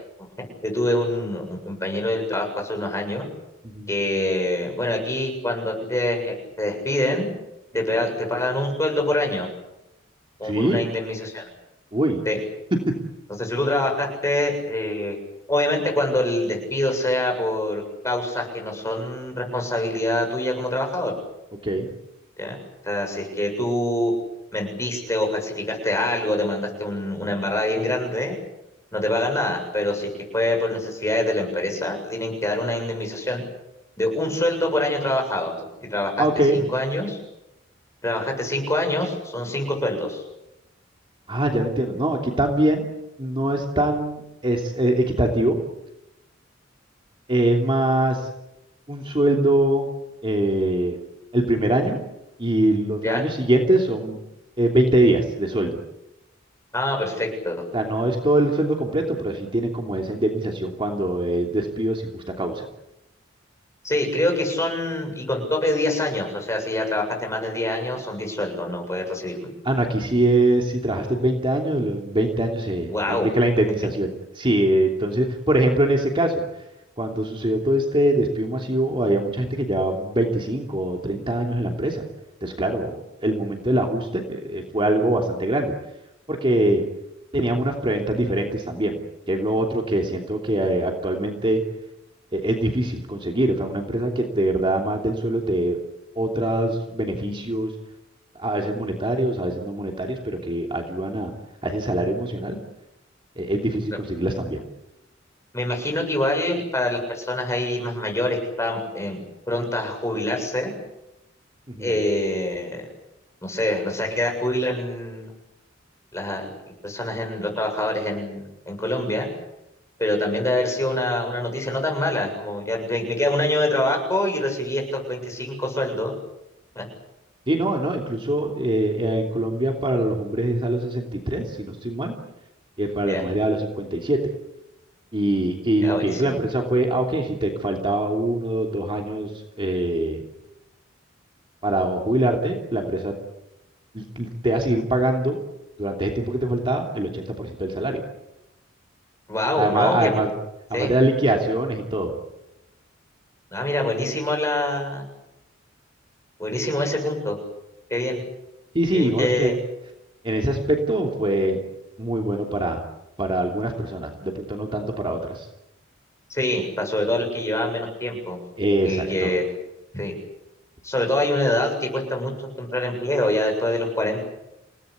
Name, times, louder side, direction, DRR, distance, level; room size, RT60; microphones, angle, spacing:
voice 1, 0.4-3.3 3.9-7.3 7.7-9.5 10.4-11.5 12.3-12.4 13.4-15.2 15.5-21.1 22.4-22.6 22.8-24.1 24.5-28.4 28.9-33.4 34.0-35.5 35.8-36.2 36.5-37.2 38.0-40.2 53.0-53.3 56.7-57.6 63.8-69.5 72.9-73.3 105.5-109.2 109.5-110.7 111.8-112.8 113.4-115.3 116.1-116.5 116.8-119.3 120.0-126.1 126.8-126.9 133.1-133.2 135.8-136.4 149.3-150.2 150.7-150.9 153.5-155.1 156.4-157.4 157.9-158.2 158.9-159.5 166.3-168.4 168.8-169.4 169.9-170.1 170.8-174.2, left 1 dB, 15° left, 3 dB, 7.4 m, -25 dB
voice 2, 10.4-10.8 11.9-12.2 21.6-21.9 36.2-36.6 41.3-42.8 43.2-45.6 47.3-48.3 48.9-49.9 50.2-51.0 51.3-52.0 52.4-54.2 54.6-55.8 57.7-62.6 69.6-76.4 77.0-82.0 82.4-82.9 83.2-85.7 86.3-86.8 87.3-89.0 89.3-91.6 92.3-95.8 96.2-97.7 98.4-101.3 101.6-102.6 103.4-104.7 111.7-112.0 127.5-132.2 132.8-134.2 135.1-139.3 139.6-140.2 141.6-143.1 143.9-145.4 145.8-148.0 149.5-150.3 150.7-152.1 158.7-159.5 160.2-161.6 162.0-162.8 163.2-165.5 168.6-169.3, right 1 dB, 30° right, 2 dB, 3.0 m, -23 dB
29.5 x 18.5 x 8.5 m, 0.89 s
head